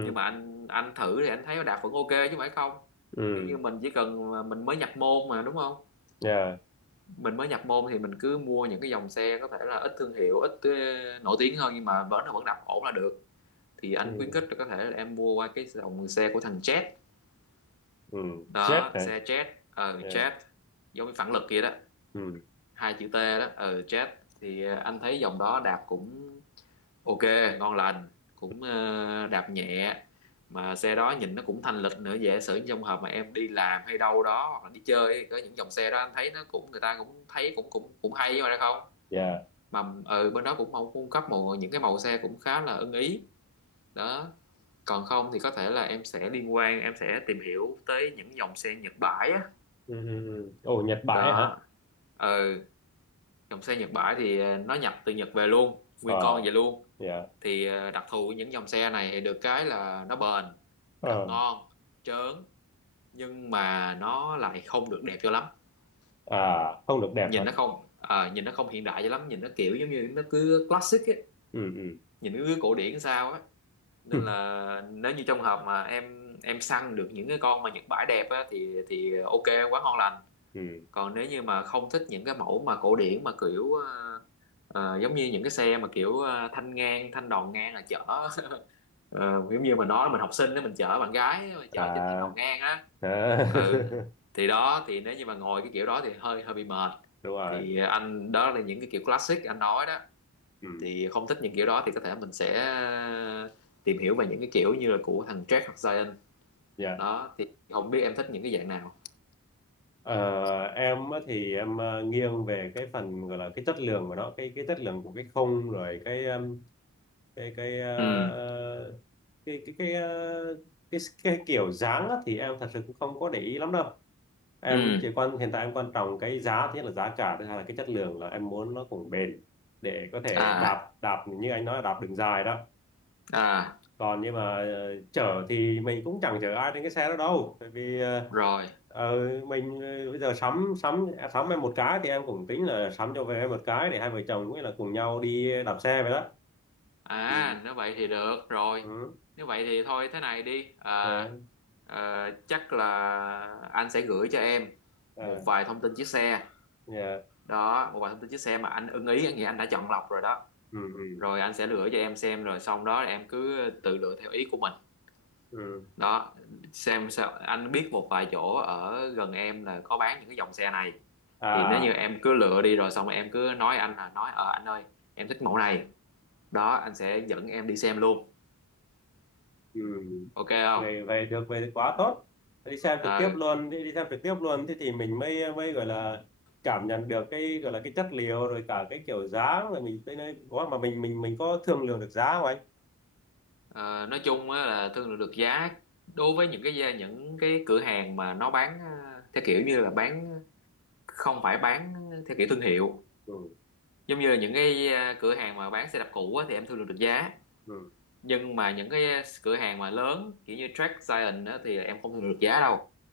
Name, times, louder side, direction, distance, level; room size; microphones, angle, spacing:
voice 1, 0.0-2.8 3.3-5.8 7.1-13.2 13.8-16.9 18.5-20.4 20.9-21.8 22.8-26.4 27.1-28.1 28.4-30.0 30.5-38.9 39.7-43.3 44.0-44.3 44.9-49.5 51.1-51.5 52.2-52.7 53.5-56.8 57.4-60.6 61.2-61.6 62.0-62.5 63.1-65.5 67.2-71.2 72.2-73.4 74.0-80.2 81.0-84.2 84.7-88.6 89.1-91.9 92.2-92.8 93.5-93.9 94.3-97.0 97.5-100.1 100.8-103.5 103.9-106.2 107.0-107.3 107.7-108.9 118.0-118.4 124.7-125.1 130.4-130.8 133.3-133.8 138.3-138.8 147.1-148.9 149.4-151.3 151.9-154.7 155.2-156.5 157.5-160.4 161.2-164.8 166.0-171.0 171.5-174.9 175.2-175.9 176.5-178.3 180.4-180.9 183.0-183.4 193.7-195.8 196.1-200.4 201.1-203.0 204.1-207.4 208.2-212.8, left 5 dB, 85° left, 0.9 m, -28 dB
voice 2, 3.2-3.6 6.2-6.6 14.0-14.4 18.1-19.1 20.0-20.2 22.1-22.4 39.1-39.4 49.9-51.5 56.1-56.5 57.0-57.3 61.0-61.4 66.3-67.5 71.5-72.0 74.1-74.3 80.5-80.8 91.8-92.3 93.0-94.1 97.2-97.7 100.6-100.9 106.8-107.0 110.1-116.6 117.4-119.0 119.5-120.6 120.9-123.9 124.6-129.4 129.8-132.6 134.0-138.3 138.9-146.3 147.3-147.6 148.8-149.1 151.0-151.4 155.2-155.5 156.9-157.2 160.7-161.2 165.5-165.9 171.4-171.9 179.7-180.3 180.8-182.2 182.7-186.2 186.6-192.6 203.3-203.5 207.7-207.9, left 3 dB, 15° left, 0.4 m, -30 dB
16.0 x 6.0 x 3.4 m
head